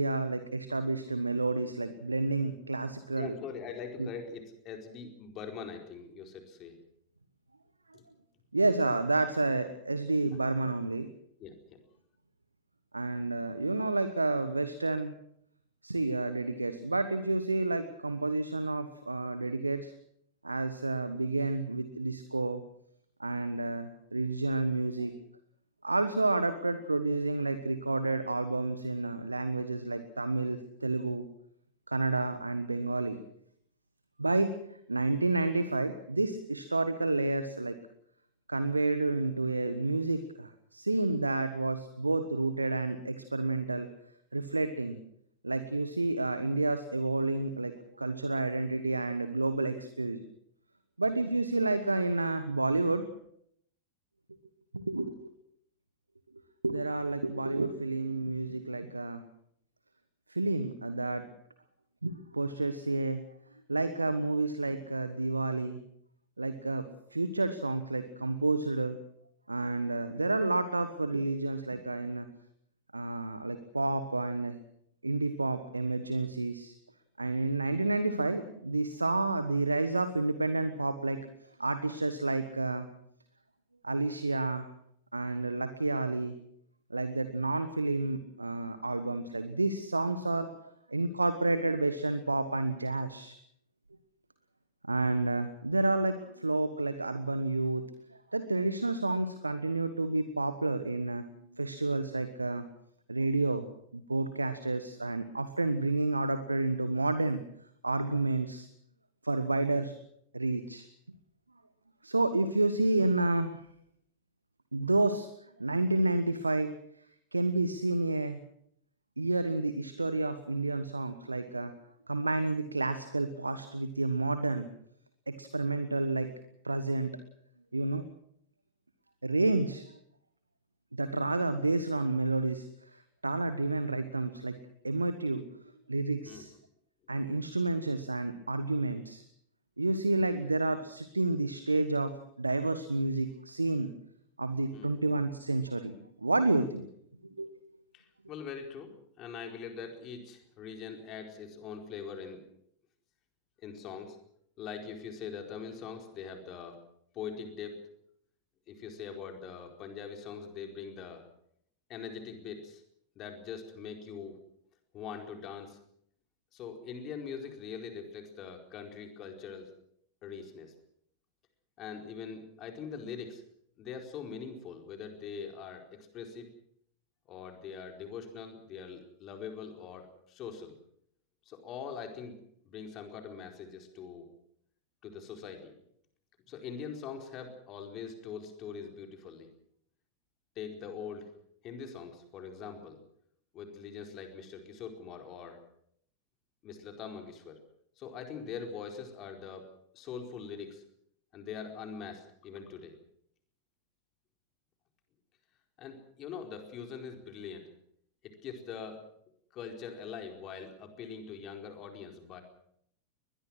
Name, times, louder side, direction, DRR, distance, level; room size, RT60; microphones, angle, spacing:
voice 1, 0.0-3.3 4.0-4.1 8.5-11.1 12.9-15.1 15.8-19.9 20.4-22.6 23.2-25.2 25.8-31.3 31.9-33.2 34.2-34.5 34.9-37.8 38.5-43.9 44.3-45.0 45.4-50.2 51.0-53.1 54.7-55.3 56.6-59.2 60.3-61.3 62.0-63.2 63.7-65.8 66.4-66.9 67.1-69.0 69.5-72.3 72.9-74.6 75.0-76.7 77.2-81.3 81.6-82.9 83.8-84.7 85.1-86.3 86.9-93.3 94.9-97.9 98.3-102.6 103.1-103.6 103.9-107.4 107.8-108.7 109.2-109.9 110.3-110.9 112.0-113.5 114.7-115.3 115.6-116.7 117.3-118.4 119.2-121.7 122.1-124.7 125.3-126.3 126.6-127.2 127.7-128.1 129.2-129.9 130.9-132.7 133.2-134.6 134.8-135.5 135.9-136.5 137.1-139.2 139.8-143.9 144.4-146.8 147.2-147.5, right 2 dB, 80° right, 11 dB, 1.3 m, -30 dB
voice 2, 3.2-6.8 7.9-8.0 11.4-11.8 136.2-136.4 137.0-137.1 144.7-145.0 147.9-152.4 153.6-154.2 154.6-156.8 157.1-157.9 158.7-161.2 161.9-162.8 163.2-164.4 164.9-165.8 166.5-169.7 170.2-170.7 171.8-173.4 173.8-176.5 177.3-180.7 181.5-182.3 182.6-184.3 185.0-185.7 186.5-189.5 190.5-191.3 191.6-193.0 193.5-195.6 196.6-197.6 198.0-199.7 199.9-200.8 201.3-202.9 205.8-207.7 208.2-209.0 209.5-212.4, left 6 dB, 35° left, 4 dB, 4.5 m, -43 dB
23.0 x 21.0 x 6.4 m, 0.70 s
figure-of-eight pair, 90°, 0 cm